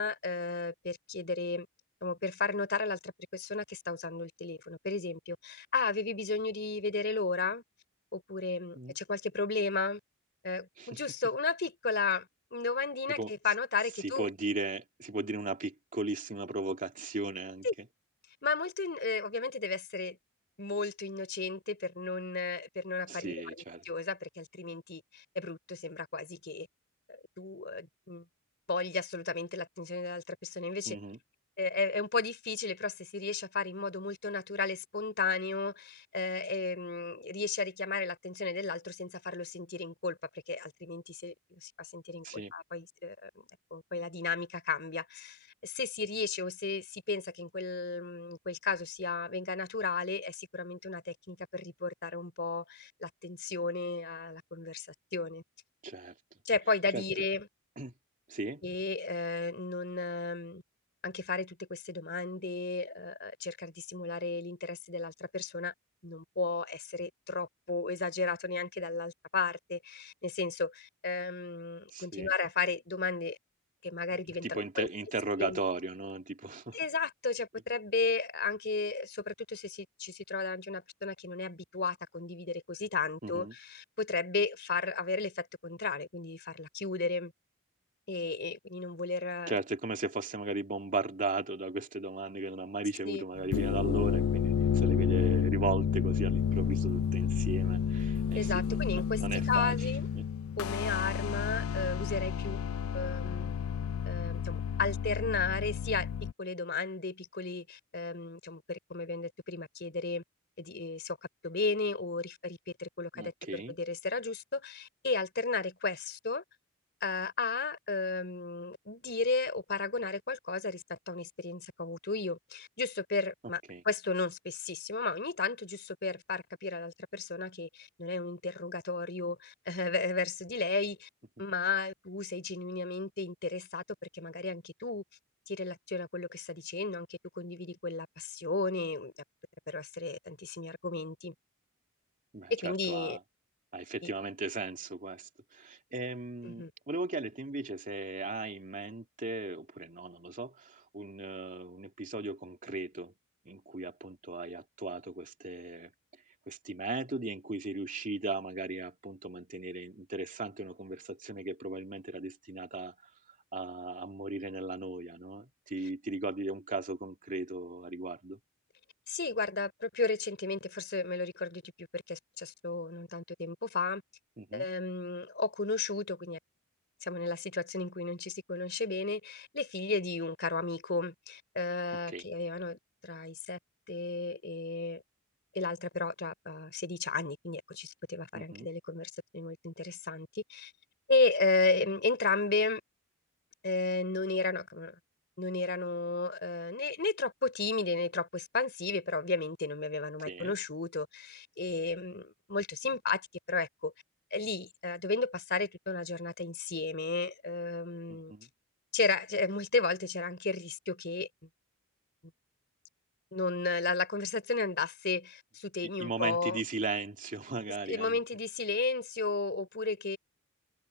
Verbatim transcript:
ehm, per chiedere diciamo per far notare all'altra persona che sta usando il telefono. Per esempio: "Ah, avevi bisogno di vedere l'ora?" Oppure, mhmm: Mh. "C'è qualche problema?" Ehm, giusto una piccola domandina Tipo che fa s notare che si tu può dire si può dire una piccolissima provocazione Sì, anche. ma molto in ehm, ovviamente deve essere molto innocente per non per non apparire Sì, certo. maliziosa, perché altrimenti è brutto, sembra quasi che, ehm, tu, ehm, mhmm, voglia assolutamente l'attenzione dell'altra persona. Invece Mh-mh. è è è un po' difficile, però se si riesce a fare in modo molto naturale e spontaneo, ehm, ehm, riesci a richiamare l'attenzione dell'altro senza farlo sentire in colpa, perché altrimenti se lo si fa sentire in Sì. colpa poi s ehm, ecco, poi la dinamica cambia. Se si riesce o se si pensa che in quel mhmm, in quel caso sia venga naturale, è sicuramente una tecnica per riportare un po' l'attenzione alla conversazione. Certo, C'è poi da certo. dire Sì? che, ehm, non mhmm, anche fare tutte queste domande, uhm, cercare di stimolare l'interesse dell'altra persona, non può essere troppo esagerato neanche dall'altra parte. Nel senso, ehm, Sì. continuare a fare domande che magari Tipo diventano inte poi invasive interrogatorio, no, tipo Esatto, cioè potrebbe anche soprattutto se si ci si trova davanti a una persona che non è abituata a condividere così tanto, Mh-mh. potrebbe far avere l'effetto contrario, quindi farla chiudere e e quindi non voler Certo, è come se fosse magari bombardato da queste domande che non ha mai Sì. ricevuto magari fino ad allora e quindi se le vede rivolte così all'improvviso tutte insieme. Eh sì, Esatto, quindi in no non questi è casi facile. come arma, uhm, userei più, uhm, ehm, diciamo alternare sia piccole domande, piccoli ehm, diciamo per come abbiam detto prima, chiedere di se ho capito bene o rif ripetere quello che ha detto per Okay. vedere se era giusto e alternare questo, uhm, a, uhm, dire o paragonare qualcosa rispetto a un'esperienza che ho avuto io. Giusto per ma Okay. questo non spessissimo, ma ogni tanto giusto per far capire all'altra persona che non è un interrogatorio, ve verso di lei, Mh-mh. ma tu sei genuinamente interessato perché magari anche tu ti relazioni a quello che sta dicendo, anche tu condividi quella passione, mhmm, ceh potrebbero essere tantissimi argomenti. Beh, E certo quindi ha ha sì. effettivamente senso questo. Ehm, Mh-mh. volevo chiederti invece se hai in mente, oppure no, non lo so, un un episodio concreto in cui appunto hai attuato queste questi metodi e in cui sei riuscita magari appunto a mantenere interessante una conversazione che probabilmente era destinata a a morire nella noia, no, ti ti ricordi di un caso concreto a riguardo? Sì, guarda, proprio recentemente, forse me lo ricordi di più perché è successo non tanto tempo fa, Mh-mh. ehm, ho conosciuto, quindi e siamo nella situazione in cui non ci si conosce bene, le figlie di un caro amico, uhm, Okay. che avevano tra i sette e e l'altra però già, uhm, sedici anni, quindi ecco ci si poteva fare anche Mh-mh. delle conversazioni molto interessanti. E, ehm, entrambe, ehm, non erano non erano, uhm, né né troppo timide né troppo espansive, però ovviamente non mi avevano mai Sì. conosciuto, ehm, molto simpatiche, però ecco, lì, ehm, dovendo passare tutta una giornata insieme, uhm, Mh-mh. c'era ceh molte volte c'era anche il rischio che, mhmm, non la la conversazione andasse su I temi i un momenti po' di silenzio magari sì, momenti anche. di silenzio oppure che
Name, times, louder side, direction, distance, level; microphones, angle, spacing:
voice 1, 0.0-1.7 2.0-7.6 8.1-10.0 10.4-14.3 17.6-17.7 18.4-20.2 20.6-26.7 27.1-28.2 28.7-31.0 31.6-40.2 40.5-41.3 41.6-54.9 55.1-55.4 56.4-57.4 58.6-60.6 61.0-65.7 66.0-73.4 73.8-74.9 75.4-75.6 76.7-87.3 88.1-89.6 93.1-93.2 98.3-99.2 99.5-100.1 100.6-102.6 102.9-103.5 104.1-106.1 106.4-110.2 110.6-111.2 111.4-116.4 117.0-131.1 131.4-133.8 134.1-135.0 135.5-139.1 139.7-141.3 142.5-143.2 144.0-144.1 146.4-146.7 169.1-174.0 174.5-176.4 177.0-183.6 183.9-185.0 185.5-190.7 191.1-192.8 193.6-195.0 195.4-203.9 204.3-208.3 208.9-211.3 213.3-216.6 217.9-220.2, left 4 dB, 50° left, 3.2 m, -34 dB
voice 2, 14.0-17.7 23.1-23.8 30.9-31.2 42.2-42.5 55.8-56.1 56.9-57.0 57.8-57.9 58.3-58.6 71.9-72.3 74.4-76.8 83.2-83.5 89.5-100.2 113.1-113.8 123.7-123.8 142.3-143.2 143.7-153.1 153.4-155.9 156.5-163.0 163.5-168.4 174.4-174.7 182.1-182.2 188.3-188.7 200.3-200.5 208.1-208.5 216.0-218.2, right 2 dB, 40° right, 2.6 m, -37 dB
sound 1, 93.4-106.3, left 7 dB, 80° left, 0.3 m, -30 dB
head